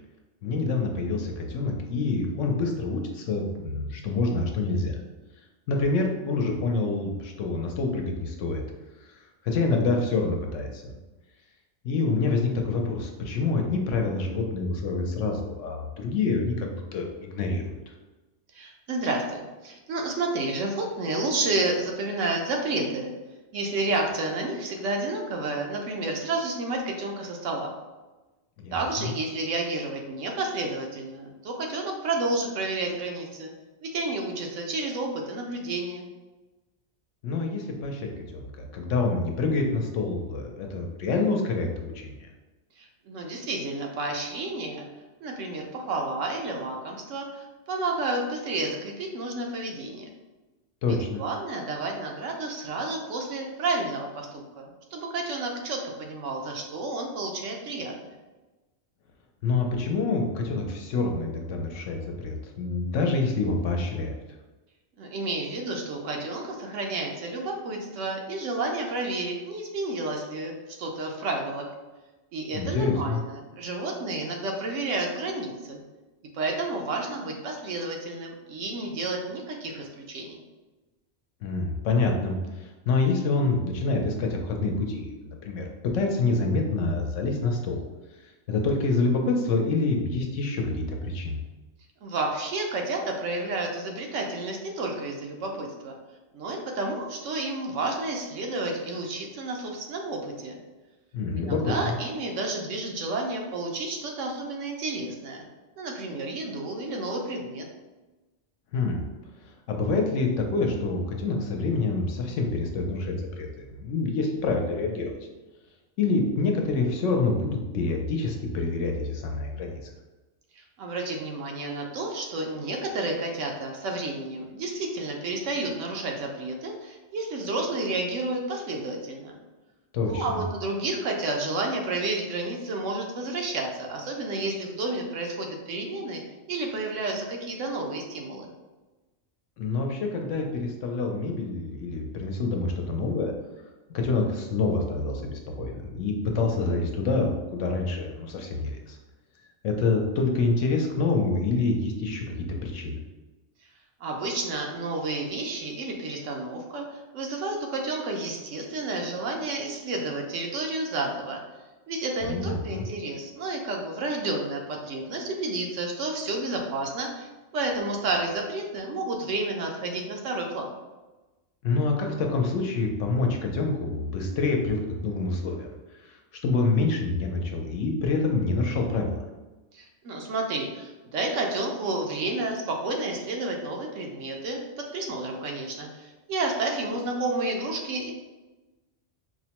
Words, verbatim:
У меня недавно появился котенок, и он быстро учится, м, что можно, а что нельзя. Например, он уже понял, что на стол прыгать не стоит, хотя иногда все равно пытается. И у меня возник такой вопрос, почему одни правила животные усваивают сразу, а другие они как будто игнорируют? Здравствуй. Ну, смотри, животные лучше запоминают запреты, если реакция на них всегда одинаковая, например, сразу снимать котенка со стола. Также, Ясно. если реагировать непоследовательно, то котенок продолжит проверять границы, ведь они учатся через опыт и наблюдение. Ну а если поощрять котенка, когда он не прыгает на стол, э, это реально ускоряет обучение? Но действительно, поощрение, например, похвала или лакомство, помогают быстрее закрепить нужное поведение. Ведь Точно. главное давать награду сразу после правильного поступка, чтобы котенок четко понимал, за что он получает приятное. Ну а почему котенок все равно иногда нарушает запрет, м, даже если его поощряют? Ну, имея в виду, что у котенка сохраняется любопытство и желание проверить, не изменилось ли что-то в правилах. И это Интересно. нормально. Животные иногда проверяют границы, и поэтому важно быть последовательным и не делать никаких исключений. М, понятно. Ну а если он начинает искать обходные пути, например, пытается незаметно залезть на стол, это только из-за любопытства или есть еще какие-то причины? Вообще, котята проявляют изобретательность не только из-за любопытства, но и потому, что им важно исследовать и учиться на собственном опыте. М, Иногда любопытно. ими даже движет желание получить что-то особенно интересное, ну, например, еду или новый предмет. Хм. А бывает ли такое, что котенок со временем совсем перестает нарушать запреты, м, если правильно реагировать? Или некоторые все равно будут периодически проверять эти самые границы? Обрати внимание на то, что некоторые котята со временем действительно перестают нарушать запреты, если взрослые реагируют последовательно. Ну, а Точно. вот у других котят желание проверить границы может возвращаться, особенно если в доме происходят перемены или появляются какие-то новые стимулы. Но вообще, когда я переставлял мебель или приносил домой что-то новое, котенок снова становился беспокойным и пытался залезть туда, куда раньше ну, совсем не лез. Это только интерес к новому или есть еще какие-то причины? Обычно новые вещи или перестановка вызывают у котенка естественное желание исследовать территорию заново. Ведь это не только Понятно. интерес, но и как бы врожденная потребность убедиться, что все безопасно, поэтому старые запреты могут временно отходить на второй план. Ну а как в таком случае помочь котенку быстрее привыкнуть к новым условиям, чтобы он меньше нервничал и при этом не нарушал правила? Ну, смотри, дай котенку время спокойно исследовать новые предметы, под присмотром, конечно, и оставь ему знакомые игрушки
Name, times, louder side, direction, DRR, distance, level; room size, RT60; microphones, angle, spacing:
voice 1, 0.4-5.0 5.7-8.6 9.4-10.9 11.8-17.8 28.6-29.1 37.2-42.3 50.8-51.2 59.4-64.1 72.5-73.2 81.4-87.8 88.5-91.4 101.1-102.0 108.7-109.0 109.7-115.1 116.0-119.8 129.9-130.4 139.6-143.3 143.9-149.0 149.6-153.0 162.3-162.8 171.6-175.7 176.0-176.2 176.4-179.2, left 3 dB, 80° left, 2 dB, 0.9 m, -27 dB
voice 2, 18.5-23.1 23.5-27.7 28.7-33.5 33.8-36.1 42.8-44.9 45.2-50.1 50.9-57.9 65.0-71.7 72.3-75.8 76.3-80.4 92.0-95.9 96.3-100.6 101.4-105.4 105.8-107.7 120.6-129.4 130.0-136.2 136.5-138.5 154.0-161.4 161.9-170.7 179.7-188.1, right 2 dB, 85° right, 2 dB, 1.0 m, -31 dB
4.4 x 2.1 x 2.9 m, 1.1 s
omnidirectional pair, 1.2 m